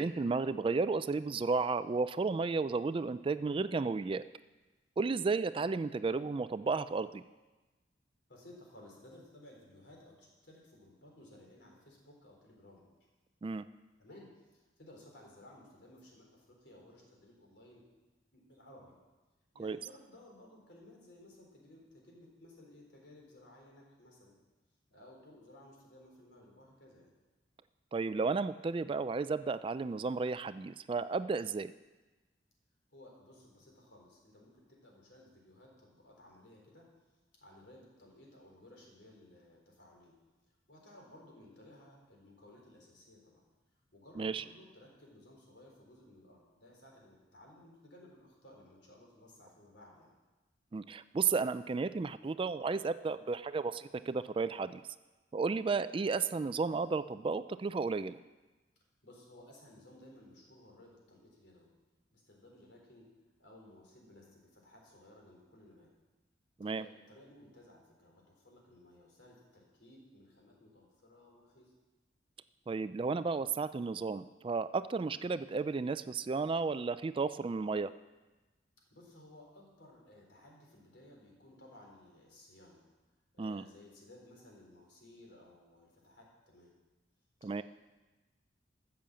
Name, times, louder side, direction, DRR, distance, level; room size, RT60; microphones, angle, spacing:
voice 1, 0.0-4.2 5.0-7.2 13.4-13.7 19.6-19.8 27.9-31.7 44.2-44.4 50.7-54.8 55.3-58.2 66.6-66.9 72.7-77.9 83.4-83.6 87.4-87.6, right 4 dB, 30° right, 14 dB, 0.3 m, -33 dB
voice 2, 8.3-12.8 14.0-17.9 18.3-19.0 19.5-24.4 24.9-27.1 32.9-36.9 37.4-40.2 40.7-43.4 43.9-50.1 59.0-61.7 62.1-63.1 63.4-65.9 66.7-71.7 78.9-82.8 83.3-86.7 87.6-87.7, left 1 dB, 70° left, -1 dB, 3.8 m, -57 dB
13.5 x 7.1 x 7.6 m, 1.2 s
head